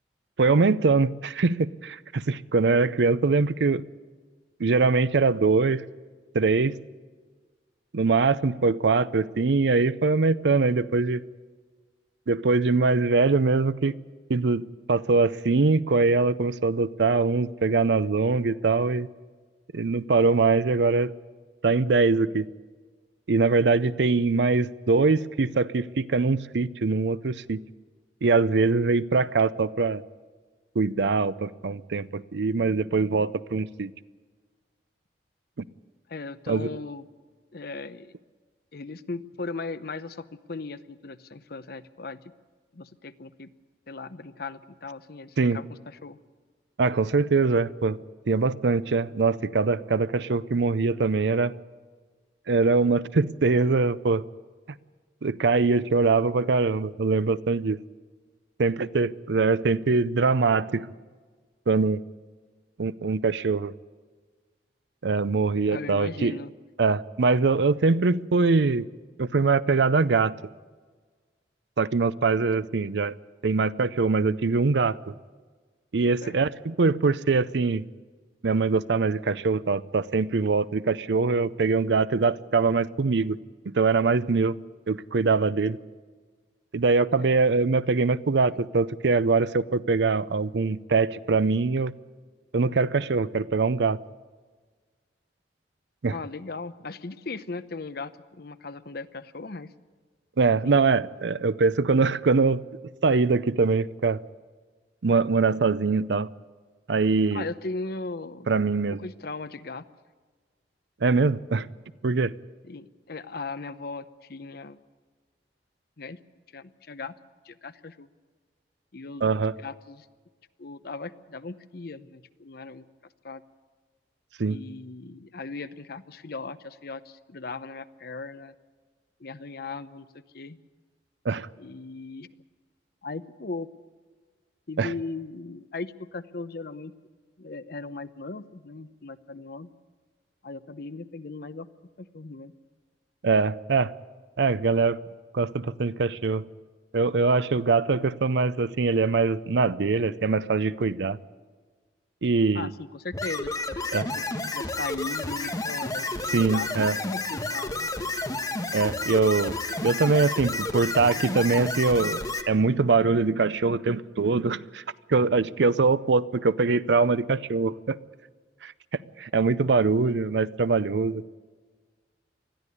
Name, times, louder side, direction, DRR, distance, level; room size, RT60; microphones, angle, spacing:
voice 1, 0.4-3.8 4.6-5.8 6.3-6.7 7.9-11.2 12.3-13.9 14.3-19.1 19.7-21.1 21.6-22.5 23.3-27.6 28.2-30.0 30.8-33.9 36.5-36.7 45.4-45.6 46.8-48.0 48.3-51.5 52.5-54.2 55.2-57.8 58.6-60.9 61.7-62.0 62.8-63.7 65.0-66.3 66.8-68.9 69.2-70.3 71.8-73.1 73.4-75.1 75.9-77.8 78.4-83.4 83.7-84.5 84.9-85.8 86.7-91.9 92.5-94.0 96.0-96.1 100.4-102.6 103.0-104.2 105.0-106.3 106.9-107.5 108.5-109.0 111.0-111.7 112.0-112.3 119.2-119.5 124.4-124.6 131.3-131.5 134.8-134.9 143.2-143.9 144.4-145.0 145.3-146.4 146.9-151.2 152.2-152.7 153.9-154.1 156.3-156.9 158.7-159.6 159.8-164.8 165.1-168.0 168.6-168.7 169.2-171.3, right 4 dB, 75° right, 18 dB, 0.6 m, -23 dB
voice 2, 36.1-37.1 37.5-38.1 38.7-42.2 42.7-43.5 43.9-46.2 65.7-66.5 76.2-76.4 87.2-87.4 88.5-88.6 96.1-99.7 100.5-100.8 107.3-108.5 109.0-109.8 112.6-114.8 116.0-116.2 116.5-117.1 117.4-118.1 118.9-120.1 120.6-122.8 123.2-123.4 124.4-128.5 129.2-130.0 130.3-130.6 131.6-132.3 133.0-133.7 134.7-136.9 137.4-139.7 140.4-141.7 142.0-142.5 152.5-153.5 154.3-156.7 157.1-157.9, left 3 dB, 60° left, 13 dB, 0.8 m, -38 dB
sound 1, 153.1-162.4, left 2 dB, 20° left, 1.3 m, -31 dB
20.5 x 13.5 x 9.7 m, 1.5 s
head